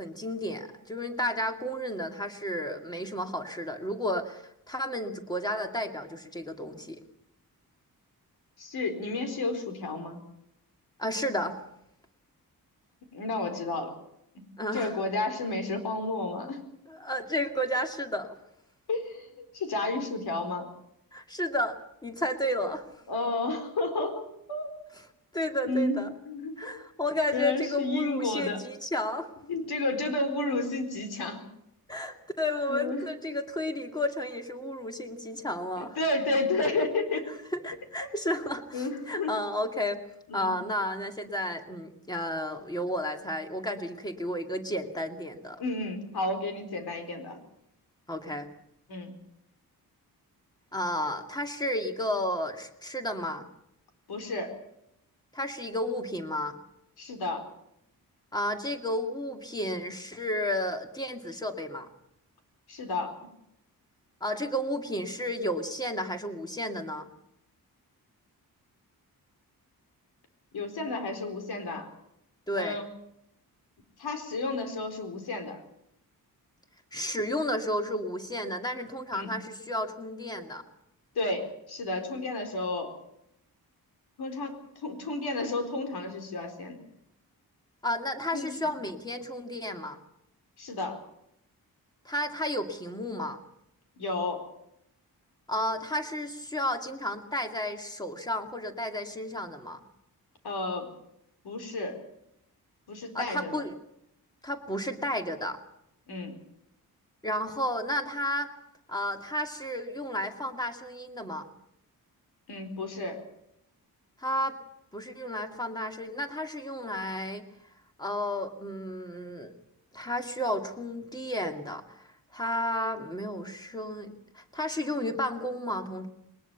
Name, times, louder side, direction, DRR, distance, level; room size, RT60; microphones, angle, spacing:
voice 1, 0.0-4.4 4.7-7.0 11.0-11.6 14.6-15.0 16.9-18.4 21.1-22.8 25.3-26.1 26.6-29.3 31.9-36.0 37.5-40.0 40.3-45.6 48.1-48.5 50.7-53.5 55.3-56.6 58.3-61.9 64.2-67.1 72.5-72.8 76.9-80.6 87.8-90.0 92.1-93.4 95.5-99.8 103.1-103.7 104.4-105.6 107.2-108.5 108.9-111.5 114.2-114.6 114.9-117.4 118.0-119.5 119.9-122.0 122.3-126.1, left 1 dB, 10° left, 4 dB, 2.3 m, -32 dB
voice 2, 8.6-10.3 13.1-14.0 14.3-14.4 14.7-16.6 18.9-20.7 23.1-24.7 25.6-26.0 26.3-26.6 27.3-28.6 29.5-31.4 32.7-33.4 35.8-37.3 38.0-38.1 38.7-39.3 40.3-40.5 45.6-47.4 48.9-49.2 54.1-54.5 57.0-57.5 62.7-63.2 70.5-71.9 72.6-72.8 74.0-75.6 79.1-79.4 81.1-82.9 84.2-86.8 88.3-88.8 90.6-91.0 94.0-94.4 100.4-100.9 101.4-102.0 102.9-103.5 106.1-106.4 112.5-113.2, left 2 dB, 80° left, 6 dB, 4.4 m, -32 dB
22.0 x 20.0 x 7.0 m, 0.79 s
wide cardioid pair, 135°, 37 cm